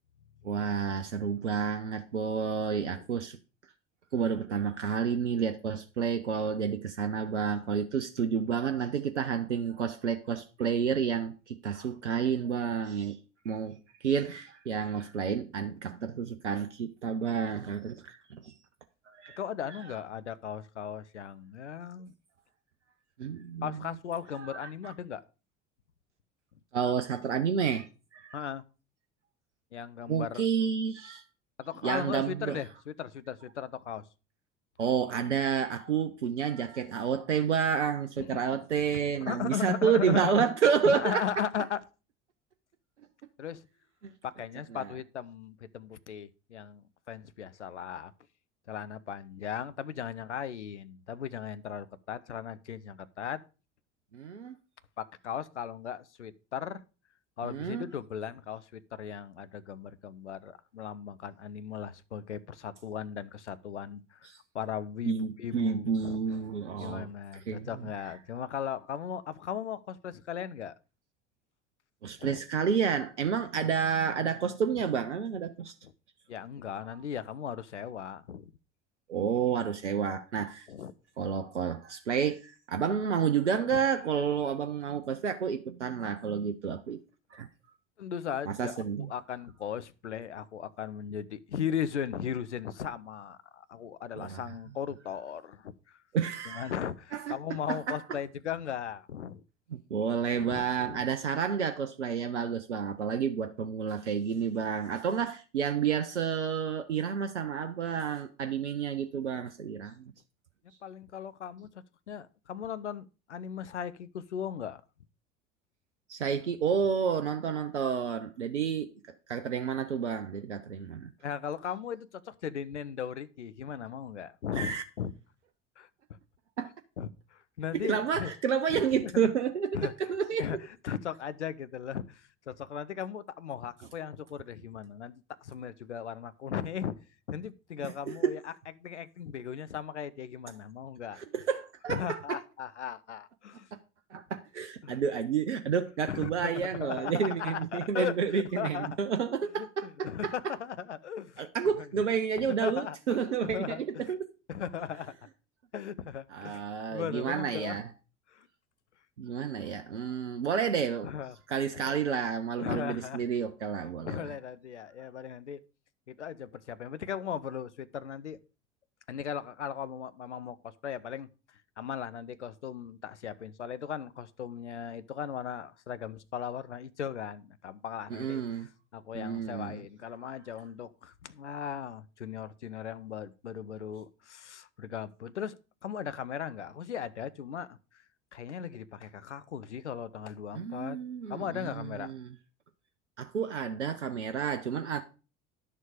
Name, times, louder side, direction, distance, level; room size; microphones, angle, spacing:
voice 1, 0.4-3.4 4.1-13.2 13.4-18.5 19.1-19.4 23.2-23.9 24.5-24.6 24.8-24.9 26.7-27.9 28.1-28.5 30.1-31.2 31.8-32.6 34.8-41.4 44.0-44.1 44.7-44.9 54.1-54.5 57.4-57.8 65.0-67.1 67.5-67.7 72.0-75.7 79.1-80.7 81.2-87.0 87.3-87.5 88.5-89.1 94.1-94.4 96.1-96.7 97.1-97.4 97.7-98.0 99.7-110.1 116.1-118.9 119.3-121.1 124.6-124.8 126.6-126.7 127.7-130.4 137.8-138.3 141.2-142.4 144.1-150.3 151.4-154.3 156.3-157.9 159.2-161.1 161.5-164.2 178.1-178.7 179.1-179.8 190.5-192.3 193.2-195.0, right 7 dB, 85° right, 0.6 m, -30 dB
voice 2, 19.4-22.1 23.6-25.2 28.3-28.6 29.7-30.5 31.6-34.0 38.2-38.4 39.3-40.5 40.8-41.8 43.4-43.6 44.2-48.1 48.7-53.4 55.0-56.8 57.4-64.3 64.5-66.2 66.8-70.7 72.2-72.4 75.8-75.9 76.3-78.5 80.7-80.9 83.7-83.8 88.0-96.0 96.5-99.4 100.3-101.1 110.8-114.8 121.2-125.1 125.8-126.2 127.0-128.3 128.7-129.3 129.7-129.9 130.4-136.9 137.3-138.5 138.8-141.2 141.9-143.7 144.8-145.0 146.1-149.0 149.6-151.5 151.8-151.9 152.4-154.1 154.5-155.1 155.7-156.6 156.9-157.8 158.3-158.5 161.0-161.4 161.7-161.9 162.6-163.2 164.0-165.6 166.1-168.4 169.1-178.4 178.9-185.6 185.8-188.0 188.3-191.0 191.3-192.1, left 8 dB, 80° left, 0.6 m, -37 dB
10.5 x 6.7 x 4.9 m
figure-of-eight pair, 60°, 34 cm